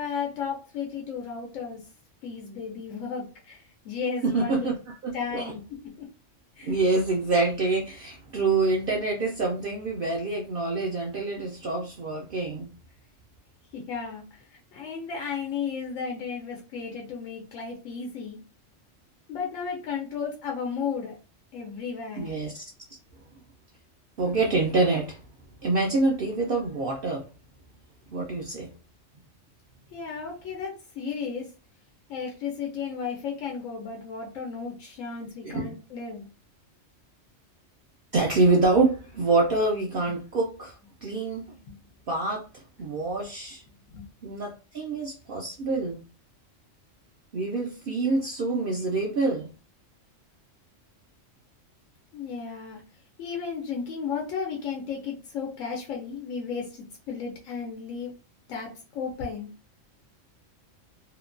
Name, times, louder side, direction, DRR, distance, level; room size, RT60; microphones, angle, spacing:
voice 1, 0.0-1.8 2.2-4.7 5.1-6.1 6.6-6.8 13.7-18.4 19.3-21.2 21.5-22.3 29.9-31.5 32.1-36.3 40.0-40.2 41.6-41.8 43.2-43.3 43.9-44.1 52.1-52.8 53.2-58.1 58.5-59.5, left 6 dB, 85° left, 0 dB, 1.0 m, -34 dB
voice 2, 4.2-5.5 6.6-12.7 22.2-22.6 24.2-25.2 25.6-27.2 28.1-28.7 35.4-35.7 38.1-41.5 42.1-42.4 42.8-43.6 44.2-46.0 47.3-49.5, right 3 dB, 60° right, -1 dB, 0.6 m, -26 dB
2.8 x 2.2 x 2.4 m, 0.34 s
omnidirectional pair, 1.3 m